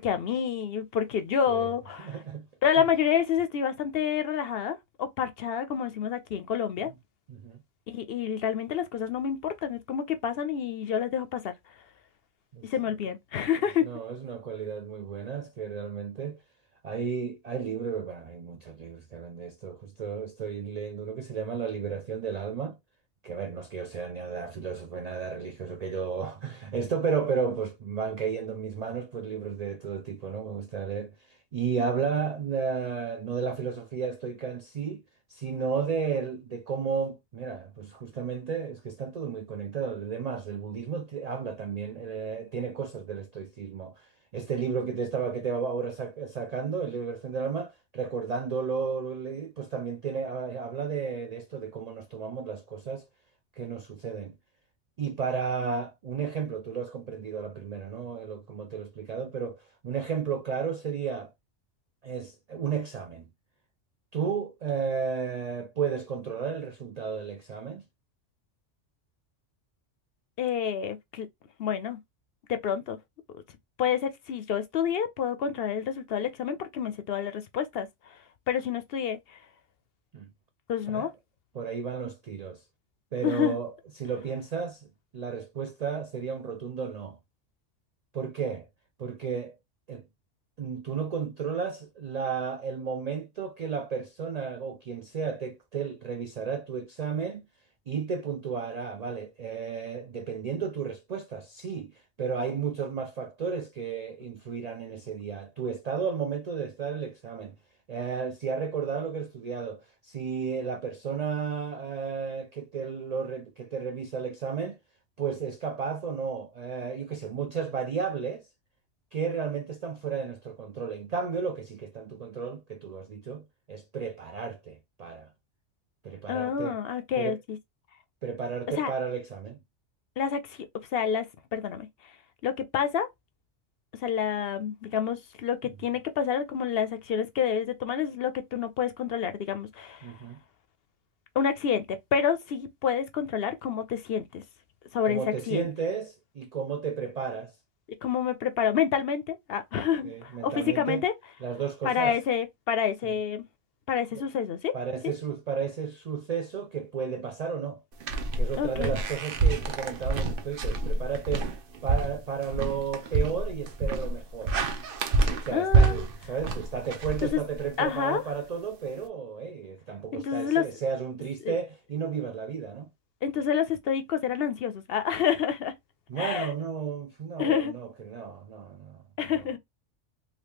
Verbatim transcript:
que a mí, porque yo. Sí. Pero la mayoría de veces estoy bastante relajada o parchada, como decimos aquí en Colombia. Ujú. Y, y realmente las cosas no me importan, es como que pasan y yo las dejo pasar y se me Es- olvidan. no, es una cualidad muy buena, es que realmente hay, hay libros, bueno, hay muchos libros que hablan de esto. Justo estoy leyendo uno que se llama La liberación del alma, que a ver, no es que yo sea ni nada filósofo ni nada religioso que yo esto, pero, pero pues van cayendo en mis manos pues libros de todo tipo, ¿no? Me gusta leer. Y habla eh, no de la filosofía estoica en sí, sino de, de cómo, mira, pues justamente es que está todo muy conectado. Además, el budismo te- habla también, eh, tiene cosas del estoicismo. Este libro que te estaba, que te va ahora sac- sacando, El Liberación del Alma, recordándolo, lo leí, pues también tiene, ha- habla de, de esto, de cómo nos tomamos las cosas que nos suceden. Y para un ejemplo, tú lo has comprendido a la primera, ¿no? Lo- como te lo he explicado, pero un ejemplo claro sería, es un examen. ¿Tú eh, puedes controlar el resultado del examen? Eh, cl- bueno, de pronto, puede ser si yo estudié, puedo controlar el resultado del examen porque me sé todas las respuestas, pero si no estudié, Mm. pues Ah, no. por ahí van los tiros. Pero si lo piensas, la respuesta sería un rotundo no. ¿Por qué? Porque eh, tú no controlas la- el momento que la persona o quien sea te, te revisará tu examen y te puntuará, ¿vale? Eh, dependiendo de tu respuesta, sí, pero hay muchos más factores que influirán en ese día. Tu estado al momento de estar el examen, eh, si has recordado lo que has estudiado, si la persona eh, que te, lo re- que te revisa el examen pues es capaz o no, eh, yo qué sé, muchas variables que realmente están fuera de nuestro control. En cambio, lo que sí que está en tu control, que tú lo has dicho, es prepararte para, prepararte, Ah, ok, pre- sí. O prepararte sea, para el examen. las acciones, o sea, las, perdóname, lo que pasa, o sea, la, digamos, lo que tiene que pasar, como las acciones que debes de tomar es lo que tú no puedes controlar, digamos, Ujú. un accidente, pero sí puedes controlar cómo te sientes sobre Cómo ese te accidente sientes y cómo te preparas, y cómo me preparo mentalmente ah, ¿sí? o Mentalmente, físicamente las dos para cosas. ese, para Mm. ese, para ese suceso, ¿sí? para ese, ¿Sí? su- para ese suceso que puede pasar o no, que es otra Ok. de las cosas que, que comentaban los estoicos. Prepárate para, para lo peor y espera lo mejor. O sea, está, Ah, ¿sabes? Estate fuerte, entonces, estate pre- ajá, preparado para todo, pero hey, tampoco está- entonces se- los, seas un triste y no vivas la vida, ¿no? entonces los estoicos eran ansiosos. Ah. Bueno, no, no, no, que no, no, no, no.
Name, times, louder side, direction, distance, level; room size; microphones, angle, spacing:
voice 1, 0.0-2.2 2.6-6.9 7.9-11.5 12.6-13.9 70.4-71.3 71.6-72.0 72.5-73.0 73.8-77.9 78.5-79.2 80.7-81.1 83.2-83.6 126.3-127.4 128.8-128.9 130.2-130.6 130.9-131.3 131.5-131.9 132.4-133.1 134.0-140.1 141.4-141.8 142.1-144.4 144.9-145.2 145.5-145.6 148.0-151.1 151.8-153.4 153.9-154.7 158.6-158.9 165.5-166.1 167.2-167.4 167.8-168.2 170.1-170.6 171.4-171.6 173.2-175.7 176.2-176.5 177.4-177.7 179.2-179.6, left 8 dB, 65° left, 0.7 m, -28 dB
voice 2, 2.0-2.5 2.8-2.9 6.9-7.0 7.3-7.6 12.5-12.6 13.8-16.4 16.8-22.8 23.2-35.0 35.3-53.1 53.6-54.3 55.0-61.3 62.0-63.3 64.1-67.8 80.1-80.3 80.9-81.1 81.5-82.6 83.1-84.9 85.1-87.2 88.1-88.7 89.0-89.6 89.9-90.0 90.6-97.4 97.9-101.9 102.2-107.6 107.9-114.8 115.2-118.5 119.1-125.3 126.0-126.8 127.2-127.4 128.2-129.6 140.0-140.4 145.1-147.5 150.0-151.0 151.4-152.2 153.0-153.2 154.1-154.2 154.7-157.8 158.4-161.5 161.8-164.6 165.4-172.9 176.1-179.0 179.3-179.5, right 6 dB, 80° right, 0.3 m, -33 dB
sound 1, 158.0-167.9, right 3 dB, 55° right, 0.7 m, -27 dB
2.9 x 2.7 x 3.3 m
omnidirectional pair, 1.2 m